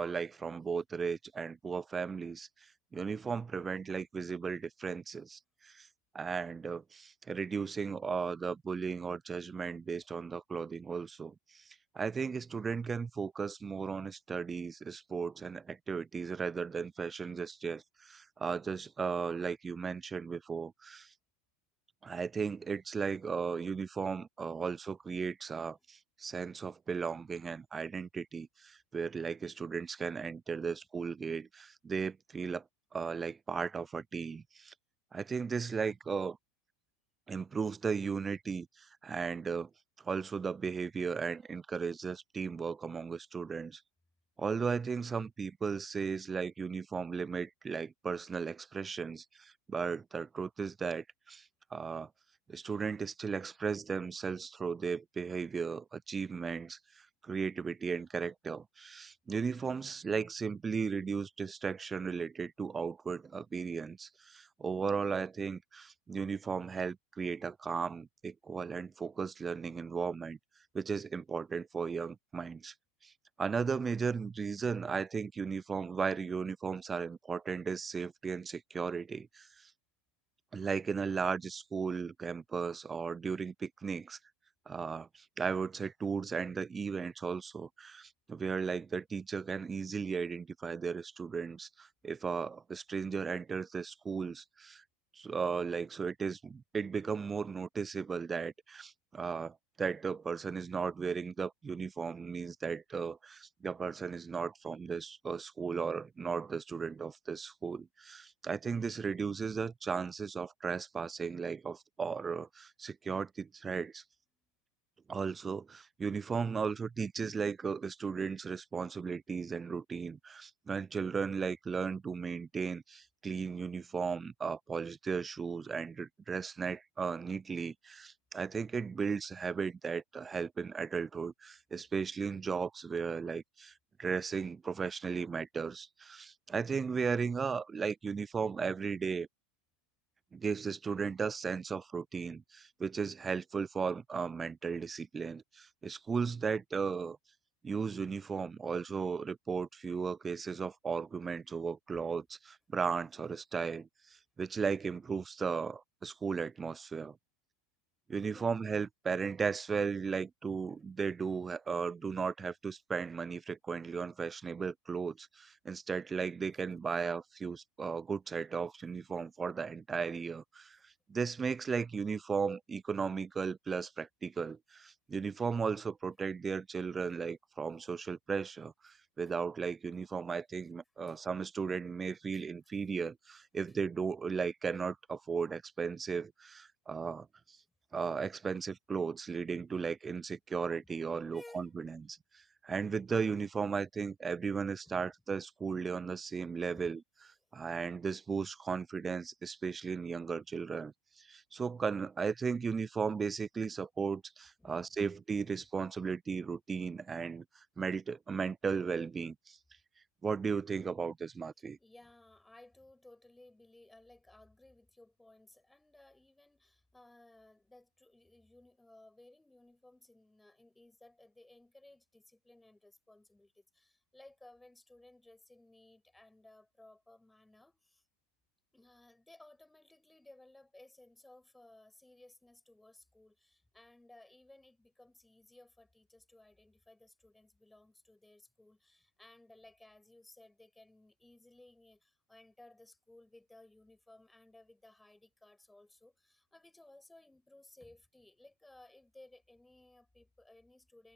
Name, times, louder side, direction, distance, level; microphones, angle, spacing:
voice 1, 0.0-2.5 2.9-5.9 6.1-11.6 11.9-21.1 22.0-32.6 32.9-34.7 35.1-36.4 37.3-39.7 40.0-43.8 44.4-51.5 51.7-52.1 52.5-56.8 57.2-70.4 70.7-72.7 73.0-73.1 73.4-79.7 80.5-84.2 84.7-94.8 95.1-114.0 115.1-133.7 134.0-139.3 140.3-147.2 147.6-153.9 154.4-157.2 158.1-170.8 171.1-187.6 187.9-192.0 192.3-197.0 197.5-207.4 207.8-209.6 210.2-211.8, right 5 dB, 20° right, 0.3 m, -36 dB
voice 2, 25.5-25.9 158.2-158.7 166.9-167.0 181.1-181.2 182.3-182.4 191.3-191.9 194.8-195.1 196.7-196.9 204.6-205.1 205.5-205.7 211.8-228.0 228.7-251.1, left 2 dB, 5° left, 6.2 m, -59 dB
hypercardioid pair, 100°, 0 cm